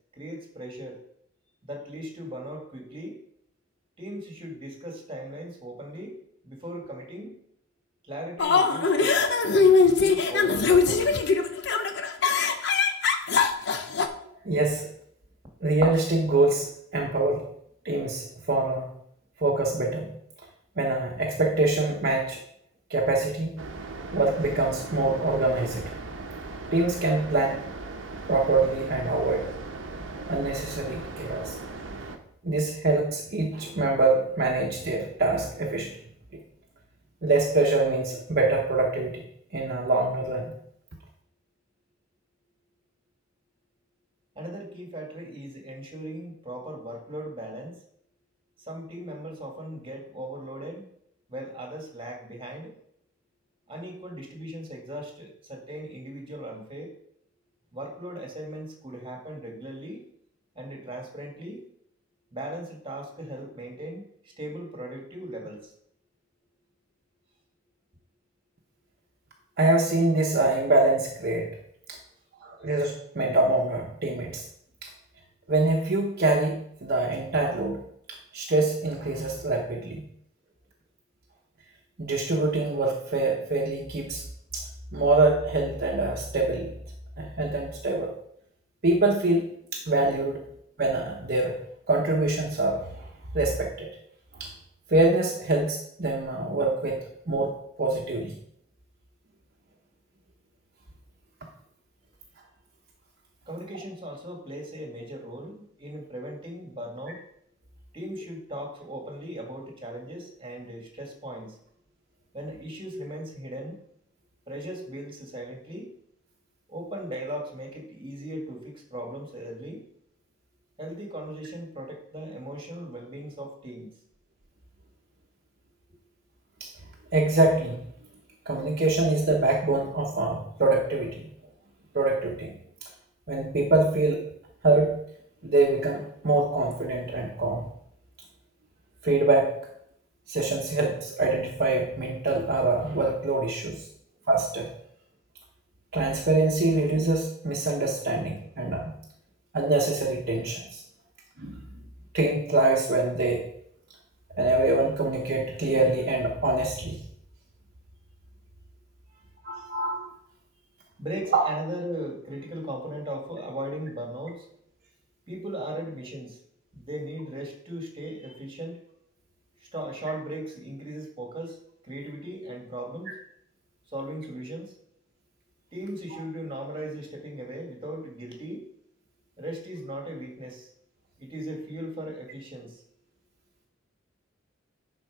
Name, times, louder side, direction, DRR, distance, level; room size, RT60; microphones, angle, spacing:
voice 1, 0.1-1.0 1.6-3.2 4.0-6.2 6.4-7.3 8.0-11.3 44.4-47.7 48.6-50.9 51.3-52.7 53.7-56.9 57.7-60.0 60.6-61.6 62.3-65.7 103.5-107.2 107.9-111.6 112.3-113.8 114.5-115.9 116.7-119.8 120.8-123.9 159.1-159.7 161.0-164.5 165.3-166.4 166.7-168.8 169.7-173.2 173.9-174.7 175.7-178.6 179.4-180.7 181.2-182.8, right 1 dB, 25° right, 1 dB, 2.0 m, -38 dB
sound 1, 8.4-14.1, left 4 dB, 60° left, 0.8 m, -21 dB
voice 2, 14.4-14.9 15.6-17.4 17.8-18.9 19.4-20.1 20.8-22.4 22.9-23.5 24.1-25.9 26.7-27.6 28.3-29.5 30.3-31.5 32.4-35.9 37.2-39.2 39.5-40.5 69.6-71.5 71.9-72.0 72.4-74.4 74.8-74.9 75.5-77.8 78.3-80.0 82.0-84.2 84.5-84.6 84.9-86.7 87.2-88.1 88.8-89.5 89.7-90.4 90.8-91.5 91.9-93.1 93.3-93.9 94.4-94.5 94.9-97.0 97.3-97.5 97.8-98.3 126.6-126.7 127.1-127.8 128.5-131.3 131.9-132.5 133.3-134.2 134.6-135.0 135.4-137.6 139.0-139.5 140.3-143.8 144.3-144.7 145.9-148.9 149.5-150.8 151.4-151.5 152.1-153.4 154.4-157.0 159.4-160.0 161.3-161.4, right 2 dB, 50° right, 0 dB, 1.0 m, -24 dB
sound 2, 23.6-32.2, right 3 dB, 75° right, 0.9 m, -38 dB
11.0 x 4.5 x 4.8 m, 0.70 s
head